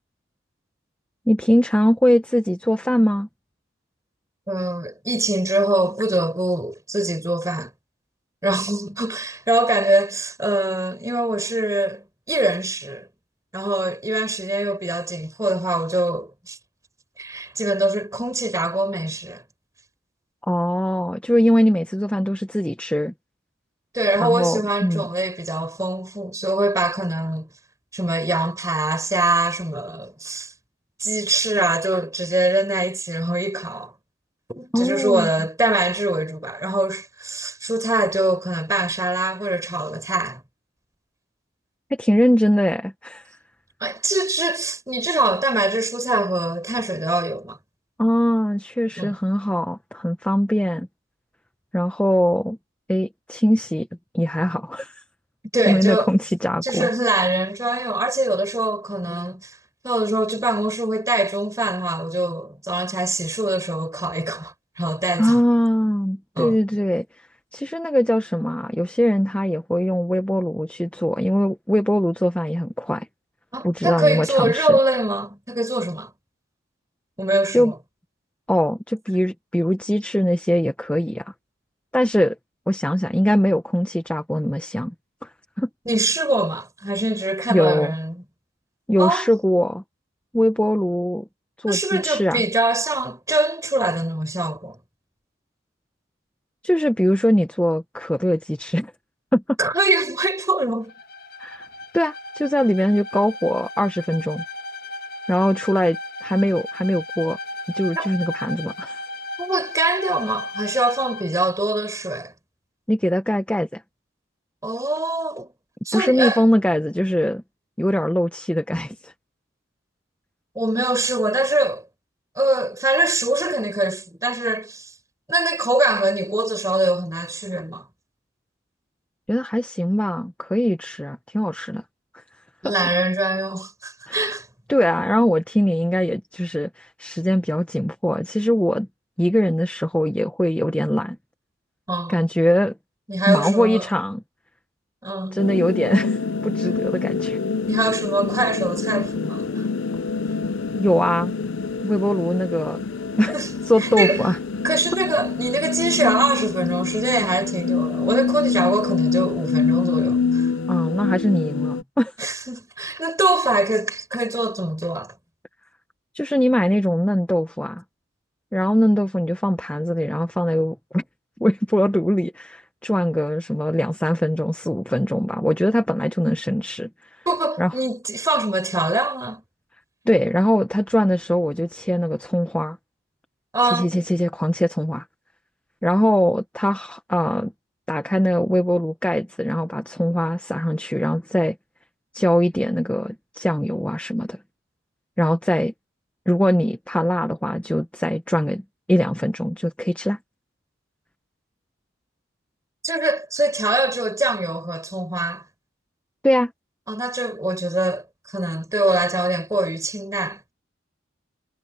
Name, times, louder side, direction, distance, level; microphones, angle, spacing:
voice 1, 1.3-3.3 20.5-23.1 24.2-25.1 34.7-35.3 42.0-43.2 48.0-50.9 51.7-52.6 52.9-53.9 54.1-54.9 55.7-56.9 65.2-67.0 67.5-73.1 73.6-74.8 77.5-77.7 78.5-81.2 81.9-82.4 82.7-84.9 85.6-85.7 87.5-87.9 88.9-89.8 90.3-91.3 91.6-92.4 96.6-98.9 99.3-99.6 101.4-101.7 101.9-104.4 105.3-107.4 107.7-109.0 112.9-113.8 115.9-117.4 117.8-119.1 129.3-131.8 132.6-132.7 134.1-134.3 134.7-138.9 139.2-141.2 142.1-142.7 143.3-144.2 145.3-147.4 150.8-151.3 151.8-152.8 153.2-153.3 153.7-154.4 160.7-162.1 166.1-167.8 168.5-171.0 171.4-176.9 177.6-177.7 180.1-182.8 183.7-185.0 185.8-187.5 187.9-191.6 192.1-194.4 195.2-195.7 196.3-198.6 198.9-200.2 206.2-206.5, equal, 5° left, 0.8 m, -21 dB
voice 2, 4.5-7.7 8.4-13.1 13.5-16.6 17.2-19.4 23.9-27.5 27.9-30.5 31.0-33.9 34.5-40.4 43.8-47.6 49.0-49.2 55.5-56.1 56.6-59.6 59.8-65.4 66.4-66.6 73.5-76.1 77.2-77.8 85.9-88.2 89.0-89.3 91.6-94.8 99.6-100.9 107.9-108.1 109.4-112.3 114.6-115.5 115.9-116.4 120.6-121.9 122.4-124.9 125.3-127.9 132.6-134.5 141.9-142.2 143.1-143.9 145.0-145.4 147.7-149.6 153.3-153.5 153.8-154.2 154.6-160.5 162.2-165.1 177.3-179.4 183.5-184.0 202.8-205.4 206.9-210.5, right 2 dB, 15° right, 5.8 m, -23 dB
Bowed string instrument, 100.8-111.3, left 2 dB, 55° left, 1.6 m, -34 dB
sound 1, 145.4-161.8, left 5 dB, 90° left, 0.6 m, -25 dB
head